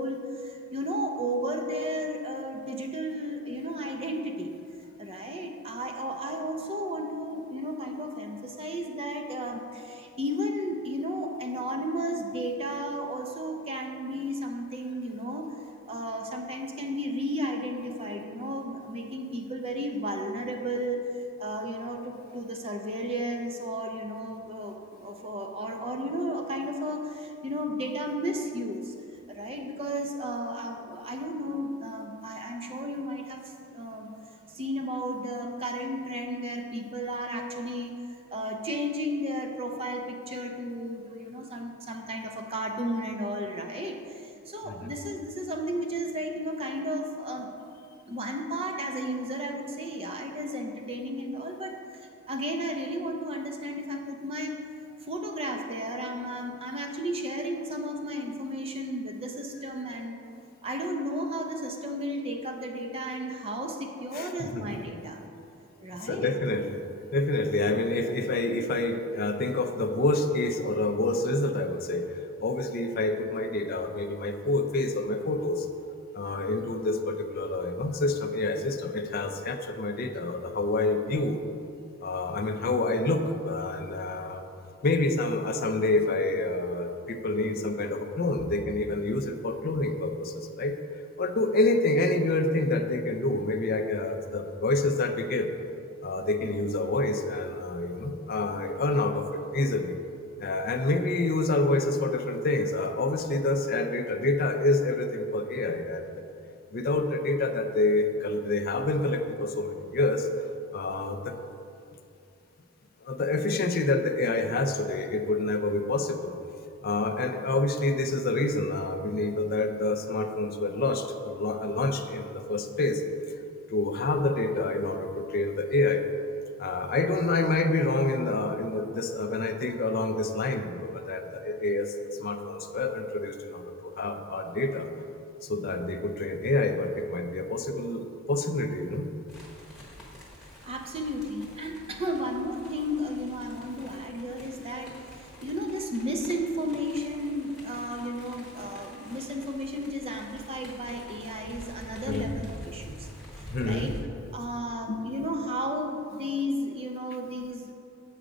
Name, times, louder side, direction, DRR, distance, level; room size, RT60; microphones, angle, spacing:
voice 1, 0.0-4.5 5.0-15.5 15.9-28.9 29.3-34.1 34.5-47.5 48.1-54.6 55.0-60.2 60.6-65.2 65.8-66.3 140.4-153.1 153.4-153.9 154.3-157.7, equal, 25° right, 3 dB, 0.6 m, -33 dB
voice 2, 64.1-64.6 66.0-66.8 67.1-75.7 76.1-81.4 82.0-84.4 84.8-90.7 91.2-95.5 96.0-100.0 100.4-106.2 106.7-110.3 110.7-111.4 113.0-116.3 116.8-123.0 123.7-126.0 126.6-134.9 135.4-139.1 152.1-152.2 153.5-153.9 154.9-155.1, left 2 dB, 40° left, 6 dB, 0.5 m, -28 dB
sound 1, 139.3-154.0, equal, ahead, 1.2 m, -46 dB
7.9 x 4.9 x 5.0 m, 2.6 s
head